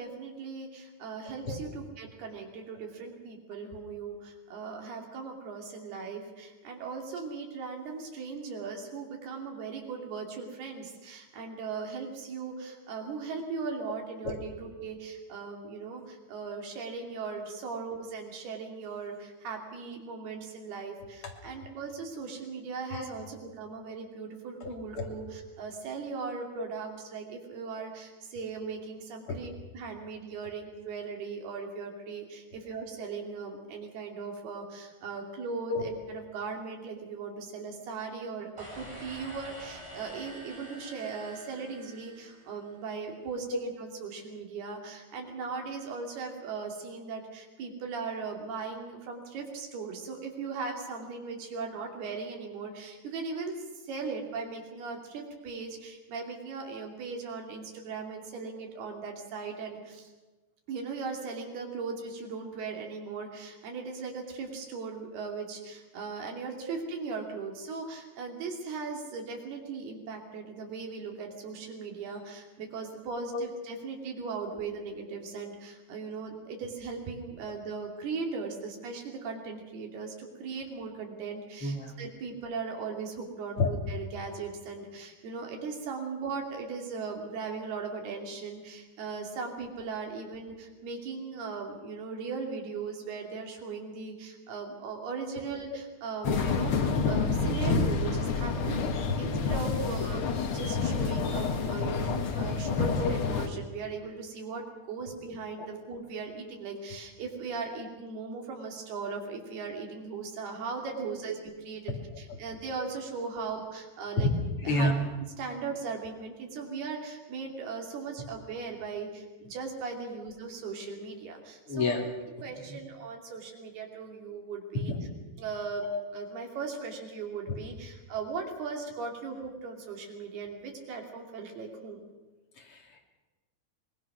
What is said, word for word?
definitely uh, helps you to get connected to different people who you uh, have come across in life, and also meet random strangers who become a very good virtual friends, and uh, helps you uh, who help you a lot in your day to day, um, you know uh, sharing your sorrows and sharing your happy moments in life. And also social media has also become a very beautiful tool to uh, sell your products. Like if you are, say, making some creative handmade earrings, jewelry, or if you're cre- if you're selling um, any kind of uh, uh, cloth, any kind of garment, like if you want to sell a sari or a kurti, you were uh, a- able to share, uh, sell it easily um, by posting it on social media. And nowadays also I've uh, seen that people are uh, buying from thrift stores. So if you have something which you are not wearing anymore, you can even sell it by making a thrift page, by making a, you know, page on Instagram and selling it on that site. And you know you are selling the clothes which you don't wear anymore, and it is like a thrift store, uh, which uh, and you're thrifting your clothes. So uh, this has definitely impacted the way we look at social media, because the positives definitely do outweigh the negatives. And uh, you know it is helping uh, the creators, especially the content creators, to create more content, so Yeah. that people are always hooked on to their gadgets. And you know it is somewhat, it is um, grabbing a lot of attention. Uh, some people are even making um, you know real videos where they are showing the um, o- original um, you know uh, scenario which is happening, instead of uh, just showing a uh, you know uh, sugar coated version. We are able to see what goes behind the food we are eating. Like if we are eating momo from a stall, or if we are eating dosa, how that dosa is being created. Uh, they also show how uh, like high Yeah. standards are being maintained. So we are made uh, so much aware by just by the use of social media. So Yeah. my question on social media to you would be, uh, uh, my first question to you would be, uh, what first got you hooked on social media, and which platform felt like home?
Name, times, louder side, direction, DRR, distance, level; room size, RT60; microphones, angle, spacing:
voice 1, 0.0-60.1 60.7-100.2 100.5-114.3 114.7-114.9 115.4-122.0 122.4-124.9 125.4-132.0, right 4 dB, 75° right, 2 dB, 4.8 m, -38 dB
voice 2, 24.6-25.0 26.5-26.6 27.8-27.9 29.3-29.4 35.7-35.8 43.5-43.6 66.6-66.7 73.3-73.5 81.6-81.9 83.6-83.7 95.3-95.4 99.1-99.2 99.8-100.2 103.0-103.1 105.6-105.7 112.3-112.4 113.4-113.5 114.2-114.3 114.6-115.0 120.1-120.2 121.7-122.0 122.6-122.8 124.9-125.1 125.8-126.0 127.5-127.6 132.6-133.0, left 2 dB, 40° left, 1 dB, 3.3 m, -31 dB
sound 1, 38.6-42.8, equal, 5° right, 5.6 m, -47 dB
sound 2, 96.2-103.5, left 4 dB, 60° left, 1.4 m, -28 dB
24.5 x 20.0 x 6.1 m, 1.2 s
omnidirectional pair, 4.6 m